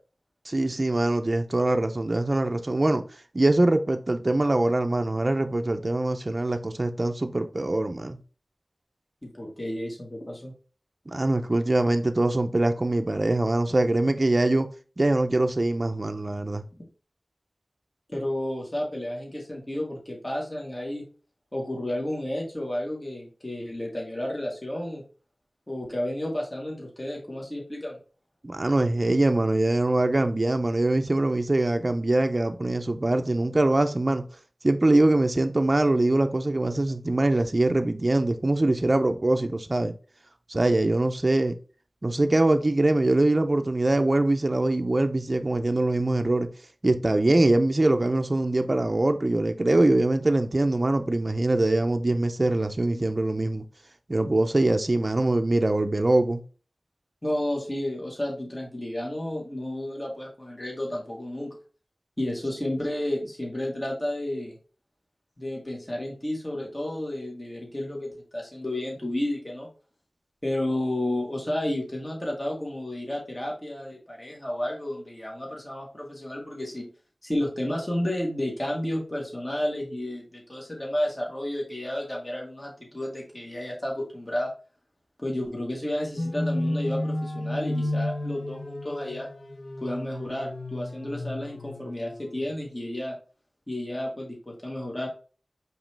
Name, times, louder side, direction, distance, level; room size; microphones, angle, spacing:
voice 1, 0.5-3.0 3.3-8.2 11.1-14.7 15.0-16.6 28.4-34.2 34.6-39.9 40.5-41.6 42.0-46.5 46.8-53.6 54.1-56.4, right 2 dB, 45° right, 0.5 m, -23 dB
voice 2, 9.2-10.5 18.1-21.0 21.5-25.0 25.7-28.0 52.9-53.0 57.2-61.5 62.2-64.6 65.4-69.7 70.4-76.9 77.2-84.5 85.2-89.3 89.8-93.2 93.7-95.1, left 1 dB, 30° left, 1.5 m, -31 dB
sound 1, 86.2-92.4, left 1 dB, 65° left, 0.7 m, -32 dB
5.1 x 3.2 x 3.3 m
wide cardioid pair, 55°, 0 cm